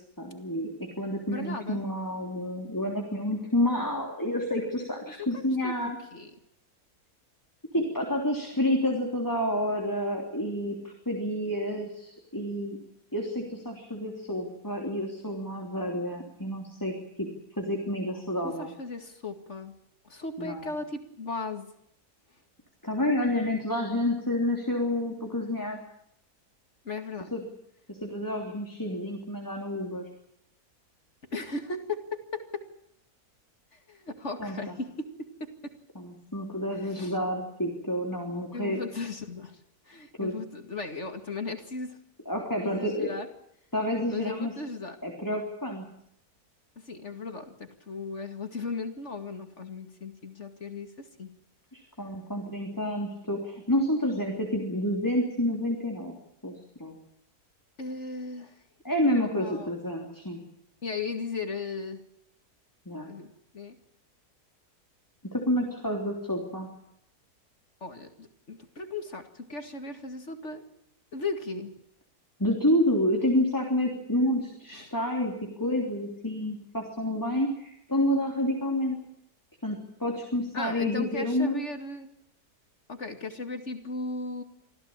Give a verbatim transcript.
Ai, é que eu ando a comer muito Baralhada? mal, eu ando a comer muito mal, e eu sei que tu sabes Mas nunca percebi cozinhar. porquê. Tipo, batatas fritas a toda a hora e porcarias e eu sei que tu sabes fazer sopa e eu sou uma abelha e não sei tipo, fazer comida Não sabes saudável. fazer sopa. Sopa é aquela Não. tipo base. Está bem, olha, nem toda a gente nasceu para cozinhar. Mas é Eu verdade. sei, eu sei fazer ovos mexidos e encomendar no Uber. Ok. Toma, toma. Se me puderes ajudar, tipo, para eu não Eu vou-te morrer. ajudar. Eu Por... vou-te... Bem, eu também não é preciso Ok, pronto. exagerar, Estava a mas eu exagerar, mas vou-te ajudar. é preocupante. Sim, é verdade. Até porque tu és relativamente nova, não faz muito sentido já ter isso assim. Com, com trinta anos, estou. Não são trezentos, é tipo duzentos e noventa e nove colesterol. Eh, É a mesma coisa de Uau. trezentos, sim. E aí eu ia dizer. eh, Já. né? Então, como é que tu fazes a sopa? Olha, para começar, tu queres saber fazer sopa de quê? De tudo. Eu tenho que começar a comer montes de vegetais e coisas assim que façam bem para mudar radicalmente. Portanto, podes começar Ah, a então dizer queres uma. saber. Ok, queres saber tipo.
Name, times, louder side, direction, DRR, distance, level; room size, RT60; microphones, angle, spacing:
voice 1, 0.2-6.0 7.7-12.8 13.1-17.3 17.6-18.7 20.4-20.7 22.8-25.8 27.3-27.4 27.9-30.1 34.4-34.8 36.0-38.8 40.2-40.3 42.3-43.1 43.7-44.5 45.0-45.8 51.7-56.1 56.4-56.5 56.8-57.0 58.8-60.4 62.9-63.1 65.3-66.7 72.4-79.0 79.6-81.6, left 1 dB, 10° left, 0 dB, 3.5 m, -29 dB
voice 2, 1.3-1.8 5.1-5.8 6.1-6.3 18.4-19.7 20.0-21.7 26.8-27.3 31.3-32.6 33.7-35.7 36.8-37.2 38.5-42.0 42.6-43.3 44.1-45.0 46.8-51.3 57.8-58.6 59.3-59.7 60.8-62.0 63.1-63.8 67.8-70.6 71.1-71.7 74.7-74.9 80.5-82.1 82.9-84.4, left 3 dB, 45° left, 6 dB, 2.4 m, -37 dB
26.5 x 15.5 x 8.9 m, 0.74 s
omnidirectional pair, 1.7 m